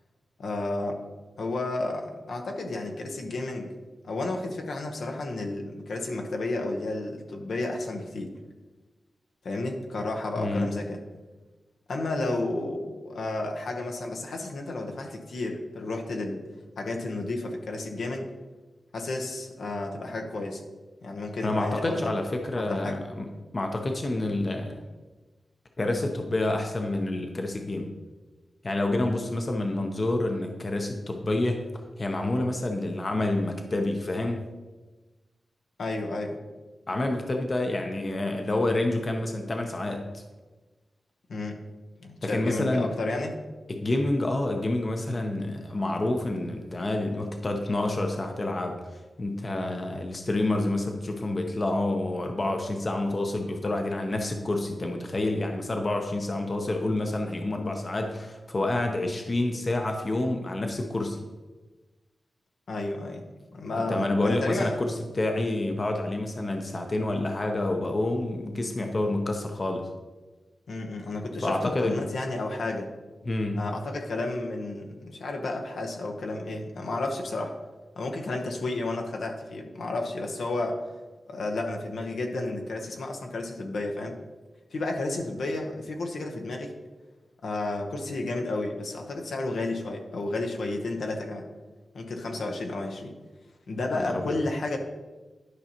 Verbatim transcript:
آه هو اعتقد يعني كراسي الجيمنج، او انا واخد فكره عنها بصراحه ان الكراسي المكتبيه او اللي هي الطبيه احسن بكتير، فاهمني، كراحه بقى وكلام زي امم كده. اما لو آه حاجه مثلا، بس حاسس ان انت لو دفعت كتير رحت للحاجات النظيفه في الكراسي الجيمنج، حاسس آه تبقى حاجه كويسه، يعني ممكن انا ما يبقى هي اعتقدش على افضل فكره، افضل حاجه. ما اعتقدش ان الكراسي الطبيه احسن من الكراسي الجيم. يعني لو جينا نبص مثلا من منظور ان الكراسي الطبيه هي معموله مثلا للعمل المكتبي، فاهم؟ ايوه ايوه. العمل المكتبي ده يعني آه، اللي هو رينجه كان مثلا ثماني ساعات. امم لكن شايف جيمنج مثلا اكتر يعني. الجيمنج اه الجيمنج مثلا معروف ان انت عادي ممكن تقعد اتناشر ساعة تلعب. انت الستريمرز مثلا بتشوفهم بيطلعوا اربعة وعشرين ساعة متواصل، بيفضلوا قاعدين على نفس الكرسي. انت متخيل؟ يعني مثلا اربعة وعشرين ساعة متواصل، قول مثلا هيقوم اربع ساعات، فهو قاعد عشرين ساعة في يوم على نفس الكرسي. ايوه ايوه، انت ما انا ما بقول انا لك مثلا تقريبا. الكرسي بتاعي بقعد عليه مثلا ساعتين ولا حاجة وبقوم جسمي يعتبر متكسر خالص. امم انا كنت شفت فاعتقد مقارنات يعني او حاجه. آه، امم اعتقد كلام من مش عارف بقى ابحاث او كلام ايه، ما اعرفش بصراحه، أو ممكن كلام تسويقي وانا اتخدعت فيه، ما اعرفش، بس هو آه، لا انا في دماغي جدا ان الكراسي اسمها اصلا كراسي طبيه، فاهم. في بقى كراسي طبيه، في كرسي كده في دماغي، آه كرسي جامد قوي، بس اعتقد سعره غالي شويه او غالي شويتين ثلاثه كمان، ممكن خمسة وعشرين او عشرين. ده يا نهار بقى كل ابيض. حاجه،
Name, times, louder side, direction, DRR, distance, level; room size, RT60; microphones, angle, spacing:
voice 1, 0.4-1.0 1.4-3.7 4.0-8.3 9.4-11.0 11.9-16.4 16.8-18.3 18.9-20.6 21.0-22.1 22.6-23.0 35.8-36.4 41.3-41.6 42.0-43.3 62.7-63.2 63.5-64.8 70.7-72.9 73.5-77.6 78.0-80.8 81.3-84.2 84.7-86.7 87.4-91.5 91.9-93.1 93.7-94.8, left 2 dB, 80° left, 2 dB, 1.0 m, -32 dB
voice 2, 10.4-10.7 21.4-24.8 25.8-27.9 28.6-31.6 32.0-34.5 36.9-40.2 42.2-42.9 43.7-48.8 49.2-61.2 63.8-69.9 71.4-72.0 73.2-73.6 93.9-94.4, left 2 dB, 35° left, 3 dB, 0.7 m, -28 dB
11.5 x 5.4 x 2.9 m, 1.2 s
wide cardioid pair, 125°, 0 cm